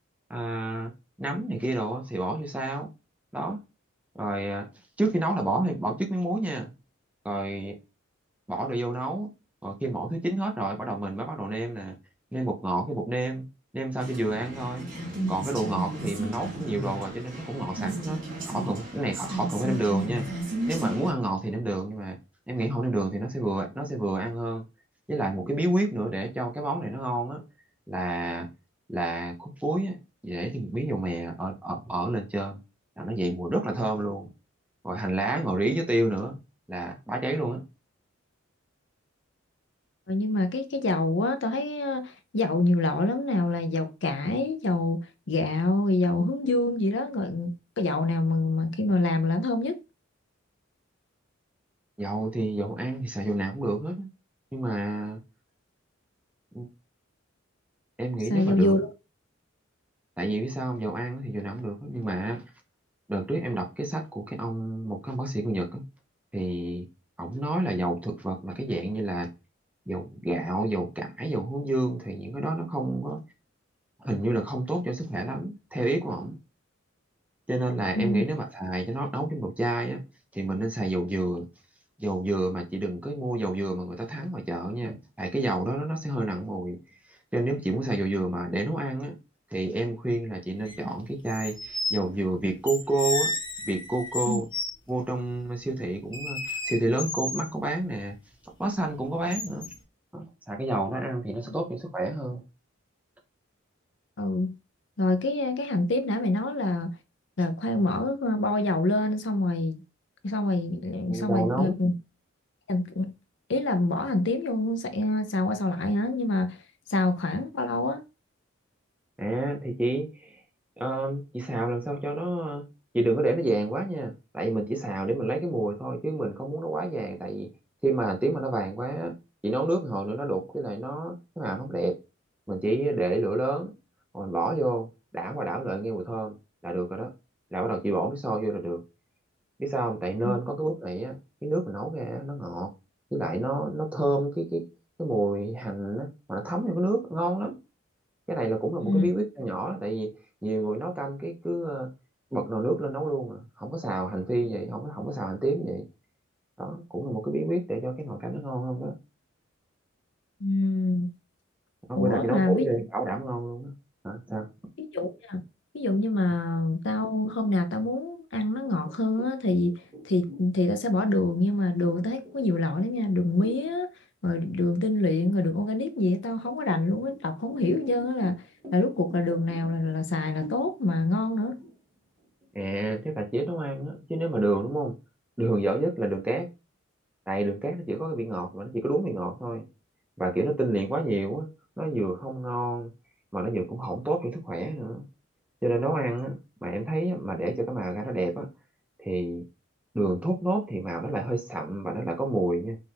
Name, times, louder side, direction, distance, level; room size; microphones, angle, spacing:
voice 1, 0.3-0.9 1.2-2.9 3.3-3.6 4.1-4.7 5.0-6.7 7.2-7.8 8.5-9.3 9.6-11.9 12.3-13.5 13.7-14.9 15.3-18.2 18.5-20.3 20.7-22.2 22.5-24.6 25.1-27.4 27.9-28.5 28.9-30.0 30.2-32.6 33.0-34.3 34.8-36.4 36.7-37.6 52.0-54.1 54.5-55.2 56.5-56.7 58.0-58.7 60.2-62.4 63.1-65.9 66.3-66.9 67.2-69.3 69.9-73.2 74.0-76.4 77.5-80.0 80.3-81.5 82.0-86.8 87.3-89.2 89.5-93.4 93.6-94.5 94.9-98.1 98.6-99.7 100.1-102.4 111.1-111.7 119.2-120.4 120.8-122.7 122.9-127.5 127.8-129.1 129.4-132.0 132.5-133.7 134.1-134.9 135.1-136.4 136.6-137.1 137.5-138.8 139.6-142.7 143.1-144.6 145.0-147.6 148.3-150.1 150.4-151.9 152.3-155.8 156.6-159.0 161.9-163.8 164.0-164.5 182.5-184.9 185.4-186.5 187.3-189.7 190.2-191.5 191.8-192.9 193.3-195.1 195.6-198.5 199.0-199.4 199.9-202.8, right 2 dB, 5° right, 0.6 m, -29 dB
sound 1, 14.0-21.1, right 1 dB, 45° right, 1.5 m, -33 dB
voice 2, 40.1-49.8 58.3-58.9 77.9-78.2 94.3-94.4 101.4-101.5 104.2-104.6 105.0-106.9 107.4-109.8 110.2-111.9 112.7-113.1 113.5-116.6 116.9-118.0 140.2-140.4 148.8-149.1 160.4-161.1 162.0-162.7 164.8-165.4 165.7-169.7 170.0-173.9 174.2-178.4 178.7-181.6, left 2 dB, 60° left, 0.6 m, -26 dB
sound 2, 90.7-90.8 91.3-92.0 92.7-94.7 96.1-97.5 99.3-99.7, left 2 dB, 20° left, 0.9 m, -32 dB
sound 3, 168.7-173.8 174.2-174.5 174.9-175.7 176.3-183.0, left 1 dB, 25° right, 1.6 m, -47 dB
5.5 x 2.5 x 3.4 m
head